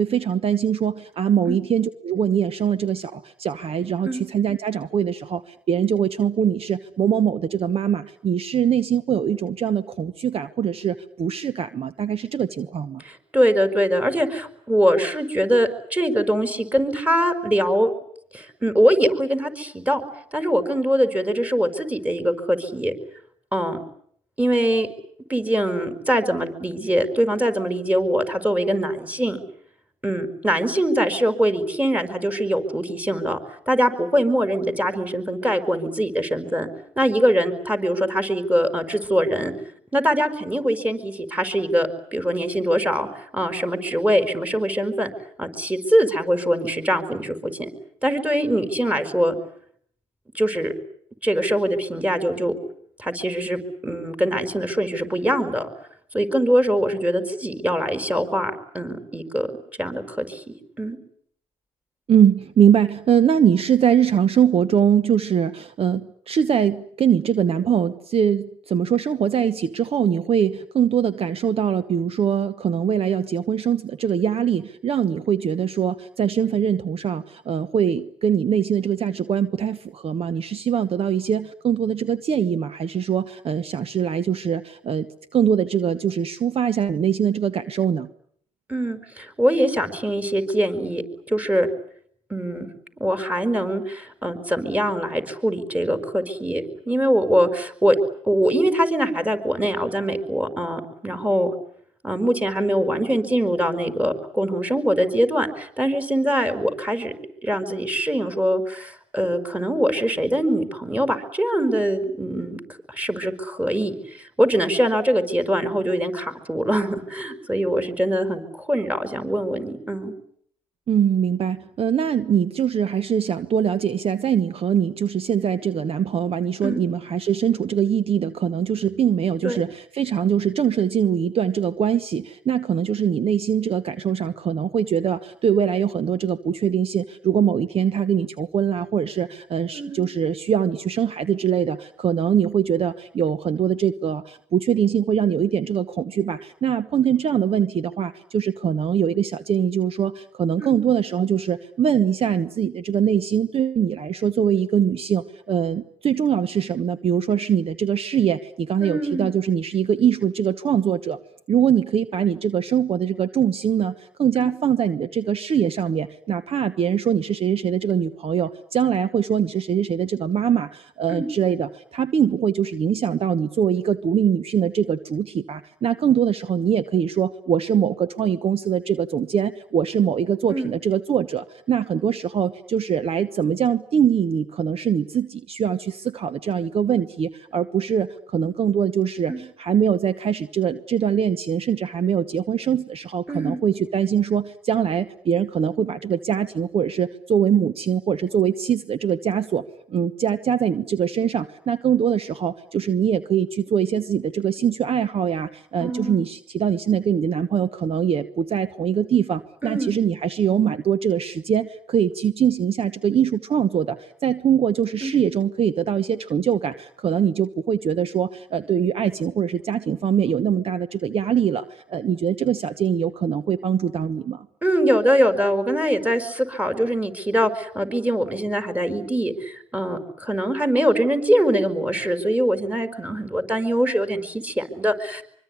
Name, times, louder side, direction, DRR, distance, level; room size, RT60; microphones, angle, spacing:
voice 1, 0.0-13.0 62.1-85.1 85.3-88.1 120.9-161.2 161.5-199.6 199.9-224.5, right 8 dB, 50° right, 13 dB, 1.1 m, -22 dB
voice 2, 13.0-17.9 18.3-20.0 20.3-22.9 23.5-23.8 24.4-24.9 25.3-29.4 30.0-33.4 33.7-36.7 37.0-39.5 39.9-45.1 45.4-47.7 48.0-49.3 50.3-50.7 51.2-52.6 53.0-55.7 56.1-59.5 59.8-60.4 60.8-61.0 88.7-91.0 91.3-91.7 92.3-92.7 93.0-97.9 98.2-101.5 102.0-107.1 107.4-112.6 112.9-120.1 126.6-126.8 129.4-129.6 139.7-140.0 150.6-150.7 158.8-159.3 164.3-164.5 171.1-171.3 180.5-180.7 189.3-189.4 193.3-193.6 205.8-206.3 209.6-209.9 215.0-215.1 224.6-235.2, equal, 10° right, 8 dB, 5.1 m, -23 dB
24.5 x 24.0 x 9.9 m, 0.66 s
supercardioid pair, 80°, 13 cm